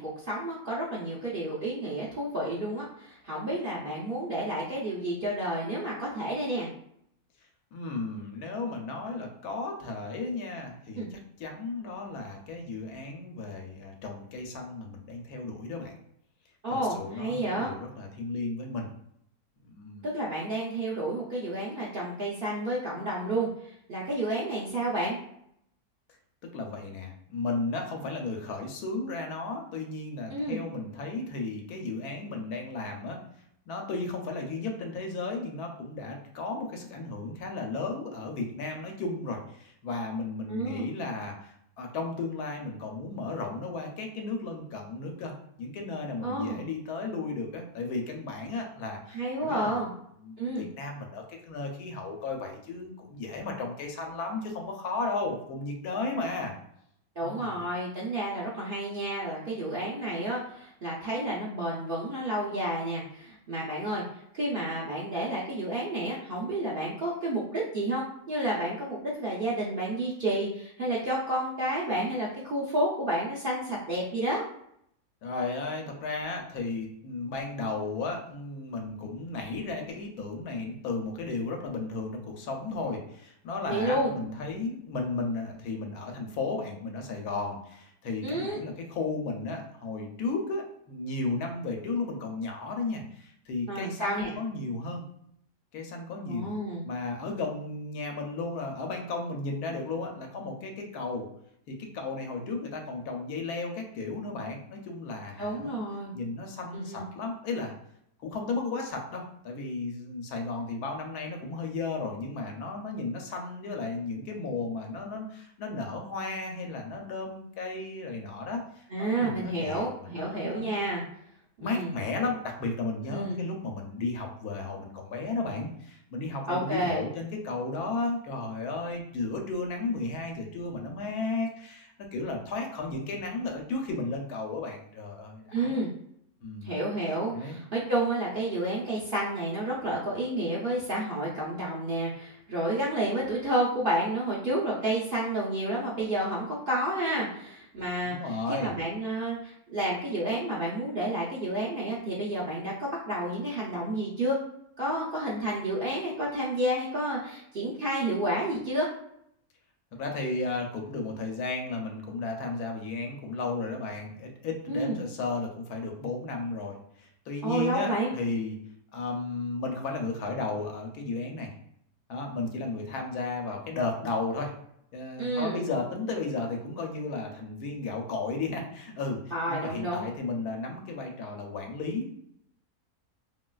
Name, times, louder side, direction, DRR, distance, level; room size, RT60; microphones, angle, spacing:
voice 1, 0.0-6.7 11.0-11.1 16.6-17.7 20.0-25.2 30.3-30.6 40.5-40.9 46.2-46.6 49.1-49.9 50.4-50.6 57.2-64.0 64.3-74.5 83.7-84.1 88.2-88.6 93.7-94.3 96.3-96.9 105.4-106.1 106.7-107.0 118.9-121.0 121.6-121.9 123.1-123.4 126.5-127.0 135.5-135.9 136.6-154.4 154.8-158.9 164.7-165.0 167.4-168.1 175.2-175.6 179.3-180.1, right 1 dB, 60° right, -7 dB, 0.5 m, -30 dB
voice 2, 7.7-15.9 16.7-18.9 19.6-20.1 26.5-33.2 33.7-49.8 50.2-56.5 57.2-57.6 75.2-95.0 95.7-96.5 96.8-101.3 101.7-105.8 106.1-107.7 108.2-119.8 120.1-120.9 121.6-135.8 136.4-136.7 137.3-137.6 148.0-148.7 159.9-168.6 168.9-171.5 172.1-174.5 174.9-182.1, left 3 dB, 85° left, 2 dB, 1.1 m, -34 dB
3.0 x 2.8 x 2.3 m, 0.72 s
omnidirectional pair, 1.6 m